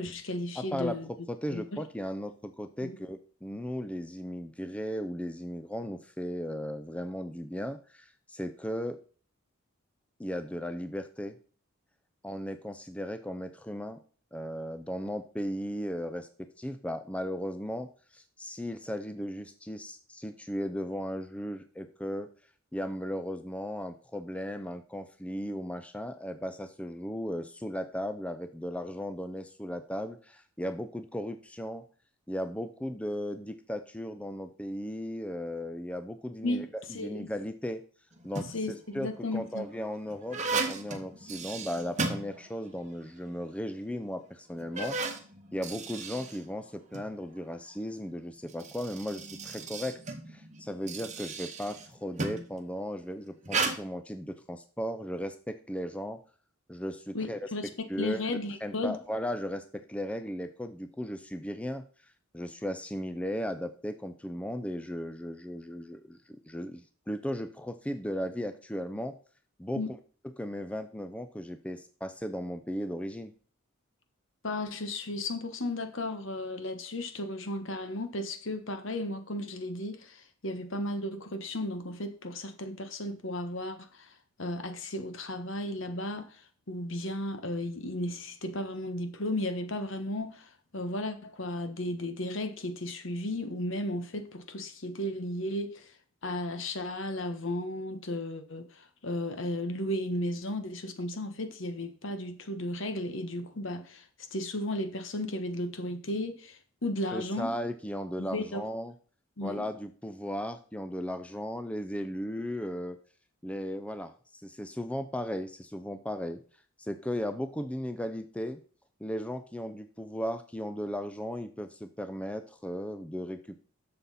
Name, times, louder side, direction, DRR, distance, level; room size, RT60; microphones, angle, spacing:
voice 1, 0.0-1.1 1.5-1.8 2.8-3.0 36.4-36.6 36.9-37.3 38.5-39.6 57.1-57.7 58.0-59.0 69.7-69.9 74.4-95.9 96.2-104.1 104.3-107.5 108.2-108.6 109.4-109.6, left 1 dB, 60° left, 8 dB, 1.3 m, -34 dB
voice 2, 0.6-1.0 1.3-9.0 10.2-11.4 12.2-14.0 14.3-16.3 16.6-22.3 22.7-31.8 32.3-36.6 36.9-37.8 38.2-38.6 38.9-45.0 45.5-50.0 50.3-56.2 56.7-57.4 57.9-58.2 58.6-61.8 62.3-69.2 69.6-69.8 70.4-73.3 107.1-108.9 109.4-113.0 113.4-116.4 116.8-118.6 119.0-123.6, equal, 5° left, 9 dB, 0.5 m, -36 dB
sound 1, 38.1-38.8 39.4-42.9 43.2-43.3 44.0-44.1 44.6-47.1 48.3-52.6 53.4-53.8, right 3 dB, 35° right, 1.2 m, -35 dB
11.0 x 7.0 x 4.1 m, 0.43 s
head